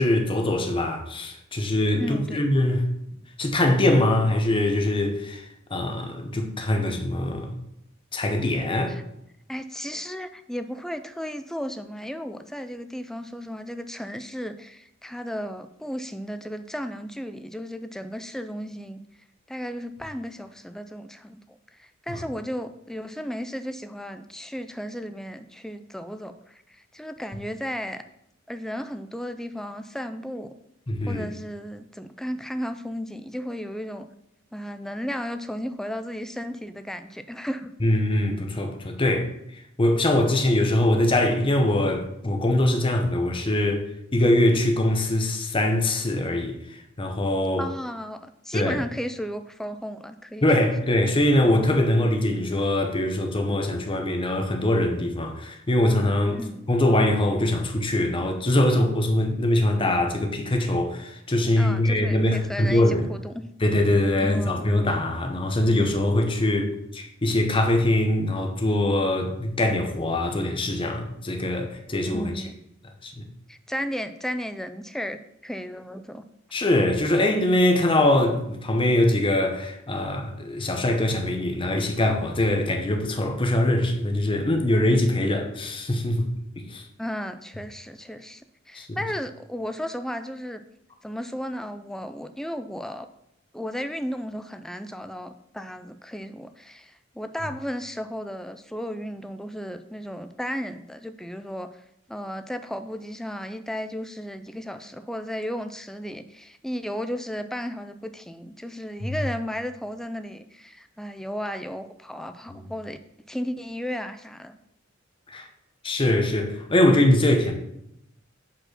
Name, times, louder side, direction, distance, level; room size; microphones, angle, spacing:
voice 1, 0.0-2.9 3.4-5.4 5.7-7.5 8.1-9.0 22.1-22.2 30.9-31.2 37.8-43.8 44.1-47.7 48.5-48.8 50.4-56.4 56.7-63.1 63.6-72.4 73.0-73.1 76.5-86.3 86.6-86.8 88.7-89.0 109.0-109.1 112.5-112.6 115.3-115.4 115.8-117.5, left 1 dB, 25° left, 0.8 m, -23 dB
voice 2, 2.0-2.4 8.9-9.0 9.5-19.0 19.5-28.0 28.5-30.5 31.0-34.1 34.5-37.7 47.6-50.5 56.3-56.6 61.6-63.5 64.2-64.6 72.1-72.5 73.5-76.3 87.0-90.6 91.0-93.1 93.5-101.8 102.1-113.0 113.3-114.6, equal, ahead, 0.3 m, -34 dB
5.3 x 4.3 x 5.8 m
head